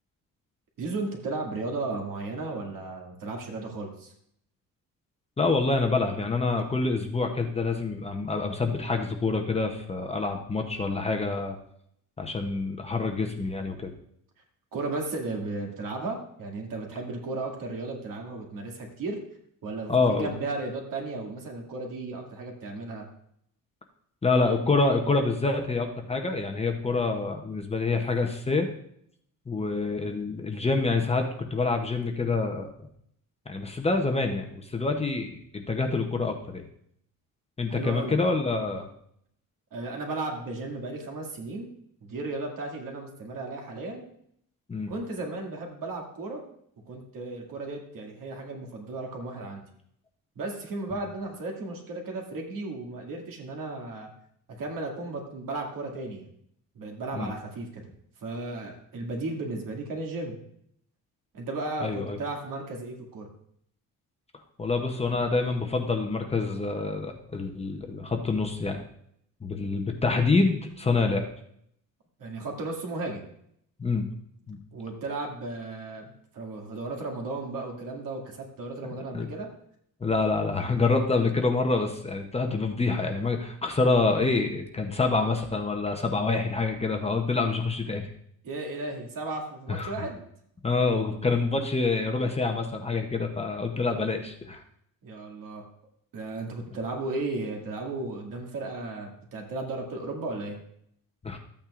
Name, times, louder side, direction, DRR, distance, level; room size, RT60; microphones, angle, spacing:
voice 1, 0.8-4.1 14.7-19.2 19.6-23.1 37.7-38.2 39.7-41.7 42.0-44.1 44.9-46.5 46.9-49.6 50.4-54.1 54.5-56.3 56.7-57.8 58.2-60.4 61.3-63.3 72.2-73.2 74.7-79.5 88.4-90.2 95.0-95.6 96.1-100.6, right 2 dB, 70° right, 1 dB, 2.3 m, -35 dB
voice 2, 5.4-11.6 12.2-13.9 19.9-20.3 24.2-28.7 29.5-32.7 33.5-36.6 37.6-38.9 44.7-44.9 57.1-57.3 61.8-62.2 64.6-68.8 69.4-71.3 73.8-74.1 74.5-74.6 79.1-79.3 80.0-88.1 89.7-89.9 90.6-94.6 101.2-101.4, left 3 dB, 20° left, 4 dB, 0.7 m, -26 dB
13.5 x 8.7 x 2.5 m, 0.69 s
cardioid pair, 160°, 34 cm